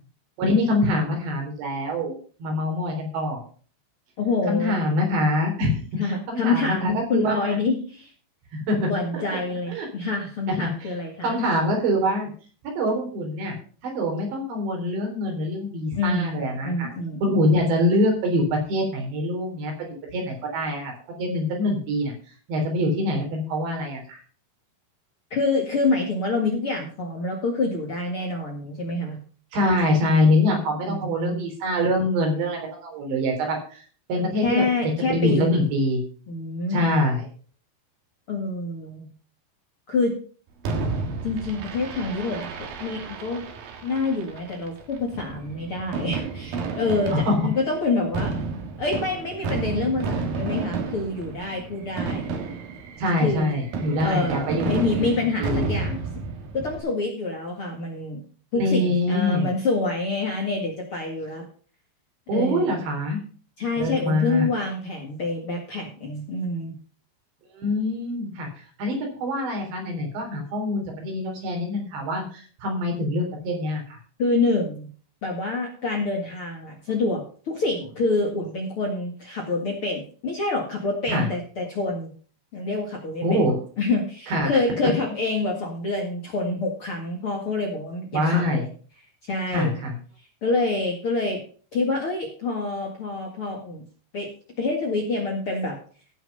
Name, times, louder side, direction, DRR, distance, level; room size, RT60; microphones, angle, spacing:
voice 1, 0.4-2.1 2.4-3.4 4.5-7.6 8.5-9.4 9.7-9.9 10.5-10.9 11.2-12.3 12.6-13.6 13.8-16.9 17.2-20.9 21.2-22.1 22.5-24.2 29.5-33.8 34.1-34.6 35.1-36.0 36.7-37.3 47.1-47.4 53.0-55.1 55.4-55.6 58.6-59.5 62.3-63.2 63.8-64.5 67.5-68.5 68.8-74.0 81.1-81.3 83.2-83.6 84.3-84.5 84.8-84.9 88.1-88.7 89.5-90.0, left 1 dB, 80° right, 1 dB, 5.9 m, -24 dB
voice 2, 4.2-4.8 6.0-8.1 8.9-11.4 15.9-17.5 25.3-29.2 30.8-31.4 34.4-35.6 36.3-36.8 38.3-39.1 39.9-40.2 41.2-42.5 42.8-43.4 43.8-48.4 48.8-52.3 53.2-53.5 54.0-56.1 56.5-58.2 58.5-61.4 62.3-62.8 63.6-66.8 74.2-74.9 75.2-82.1 82.5-88.7 89.2-89.8 90.4-91.4 91.7-93.8 94.1-94.3 94.6-95.8, left 3 dB, 45° left, 0 dB, 1.9 m, -27 dB
Fireworks, 40.6-56.8, right 4 dB, 60° right, 3.1 m, -31 dB
15.5 x 6.4 x 5.5 m, 0.42 s
omnidirectional pair, 5.0 m